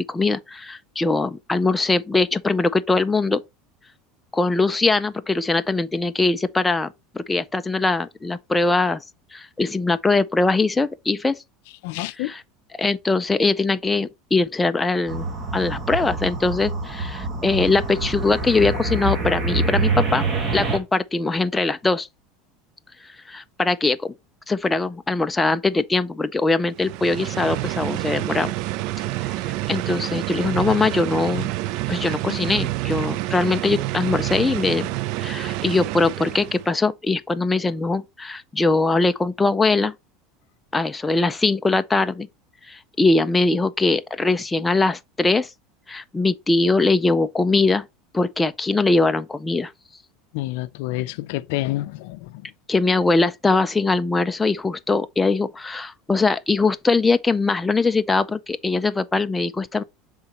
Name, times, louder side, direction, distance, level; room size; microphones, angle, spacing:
voice 1, 0.0-3.4 4.3-9.0 9.3-11.4 12.3-12.4 12.8-15.3 15.5-20.3 20.5-22.1 23.0-24.1 24.5-28.5 29.4-31.5 31.9-39.9 40.7-42.3 42.7-45.5 45.9-47.9 48.1-49.7 52.7-59.8, left 3 dB, 10° left, 0.4 m, -21 dB
voice 2, 11.8-12.3 19.3-19.4 50.3-52.5, left 17 dB, 70° left, 0.4 m, -28 dB
sound 1, 15.1-20.8, right 3 dB, 25° right, 1.7 m, -26 dB
Noise of the fountain motor, 26.7-36.7, right 17 dB, 55° right, 0.4 m, -28 dB
7.1 x 3.8 x 4.2 m
supercardioid pair, 150°, 0 cm